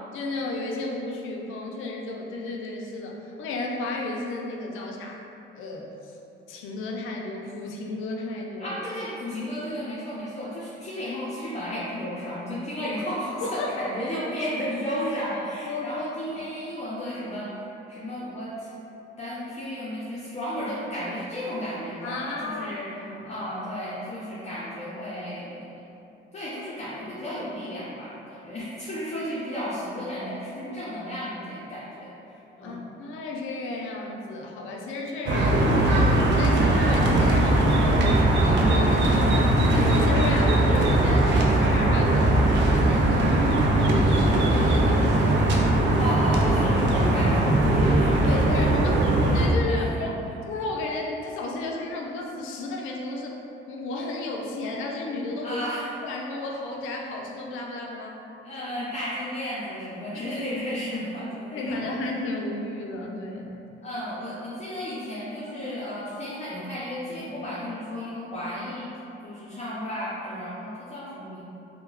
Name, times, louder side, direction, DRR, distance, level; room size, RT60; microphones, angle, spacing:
voice 1, 0.1-5.2 5.6-6.2 6.5-8.8 13.4-13.7 15.6-15.9 16.3-16.4 22.0-22.7 23.0-23.4 32.6-45.6 48.3-49.0 49.3-50.2 50.5-53.4 53.7-55.6 56.0-58.3 60.1-60.4 61.5-63.5, left 2 dB, 90° left, 0 dB, 0.4 m, -33 dB
voice 2, 8.6-18.7 19.2-22.9 23.2-25.6 26.3-32.8 46.0-48.8 49.6-50.0 55.4-55.9 58.4-62.0 63.8-68.9 69.2-71.4, equal, 35° left, -9 dB, 0.6 m, -33 dB
sound 1, 35.3-49.5, right 1 dB, 65° right, 0.4 m, -20 dB
3.6 x 2.1 x 3.0 m, 2.9 s
cardioid pair, 90°, 20 cm